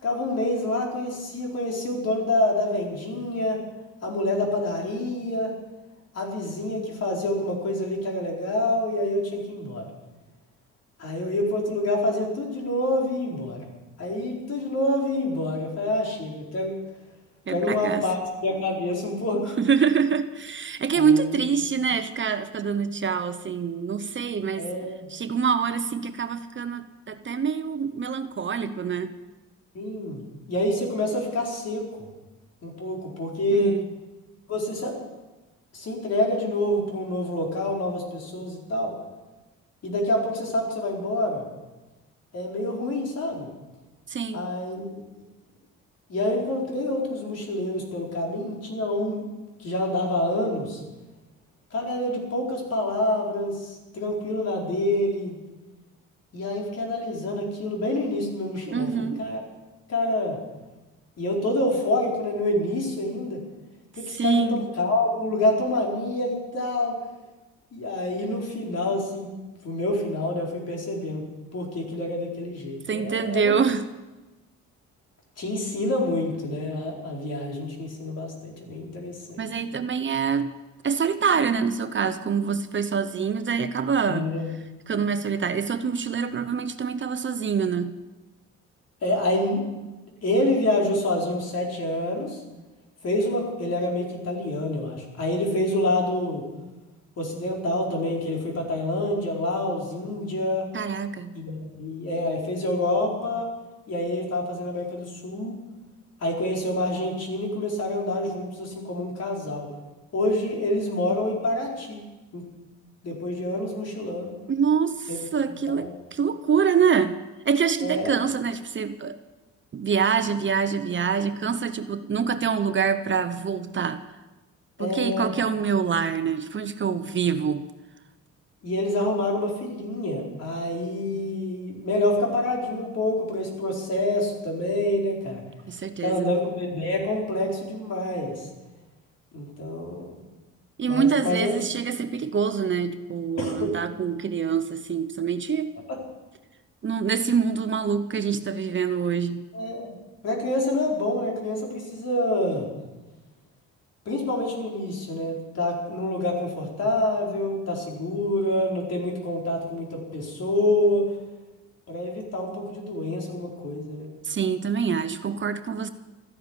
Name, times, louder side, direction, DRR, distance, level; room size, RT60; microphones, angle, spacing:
voice 1, 0.0-3.6 4.0-5.5 6.1-9.8 11.0-13.7 14.0-16.7 17.5-19.6 20.9-21.5 24.6-25.1 29.7-32.1 32.6-33.7 34.5-34.9 35.7-39.0 39.8-41.4 42.3-43.5 44.3-45.0 46.1-49.2 49.6-50.8 51.7-55.4 56.3-59.4 59.9-60.4 61.2-63.4 64.0-66.9 67.7-69.4 69.6-73.5 75.4-79.5 84.1-84.5 89.0-89.6 90.2-92.4 93.0-96.5 97.2-100.7 101.3-103.5 103.9-105.5 106.2-109.7 110.1-112.0 112.3-112.5 113.0-114.3 115.1-115.2 115.5-115.9 117.8-118.1 124.8-125.3 128.6-135.4 136.0-138.5 139.3-140.1 140.9-141.5 143.4-143.7 145.9-146.0 149.5-149.9 150.2-152.7 154.0-161.2 161.9-164.1, left 1 dB, 55° left, -1 dB, 4.6 m, -27 dB
voice 2, 17.5-18.0 19.6-24.7 25.1-29.1 33.5-33.9 44.1-44.5 58.7-59.2 64.1-64.7 72.9-73.8 79.4-80.5 80.8-84.3 84.9-87.9 100.7-101.3 114.5-117.2 117.4-119.2 119.7-124.0 124.8-127.6 135.7-136.3 140.8-145.7 146.8-149.4 164.2-165.9, right 6 dB, 40° right, 10 dB, 0.9 m, -25 dB
13.5 x 11.0 x 8.2 m, 1.1 s
cardioid pair, 90°, 30 cm